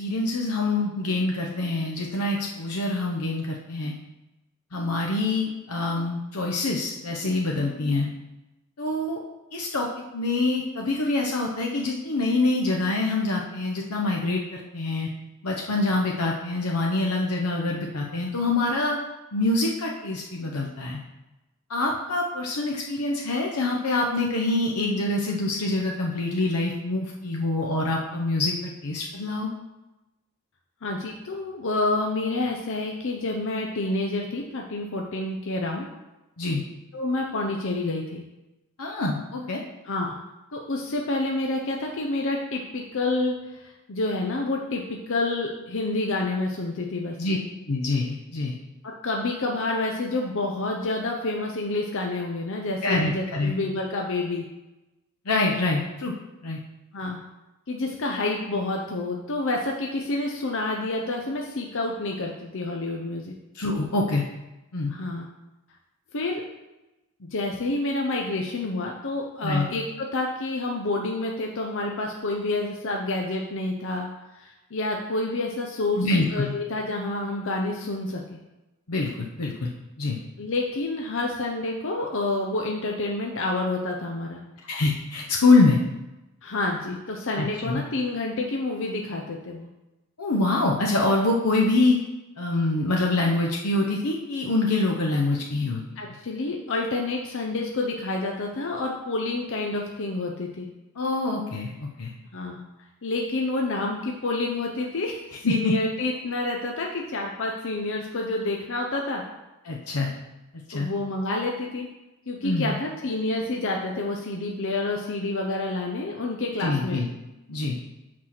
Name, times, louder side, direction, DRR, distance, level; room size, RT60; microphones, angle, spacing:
voice 1, 0.0-3.9 4.7-8.1 8.8-9.2 9.5-15.1 15.4-19.0 19.3-21.0 21.7-29.5 36.4-36.6 38.8-39.6 47.2-47.4 47.7-48.6 52.8-53.5 55.3-56.1 56.4-56.6 63.5-64.2 64.7-64.9 69.4-69.7 76.0-76.5 78.9-79.7 80.0-80.2 84.7-85.8 87.4-87.8 90.2-92.0 92.4-95.8 101.0-102.1 105.4-105.7 109.6-110.1 110.7-110.9 112.4-112.7 116.6-117.1 117.5-117.8, left 2 dB, 90° left, 0 dB, 0.9 m, -25 dB
voice 2, 30.8-35.9 36.9-38.2 39.8-40.2 40.5-47.2 48.8-54.5 56.9-57.2 57.7-63.3 64.9-65.3 66.1-66.4 67.2-74.1 74.4-78.4 80.4-84.4 86.4-89.7 96.0-100.7 102.3-102.6 103.0-109.2 110.7-111.9 112.3-117.0, left 2 dB, 60° left, 1 dB, 0.7 m, -28 dB
6.1 x 4.7 x 5.9 m, 1.0 s
head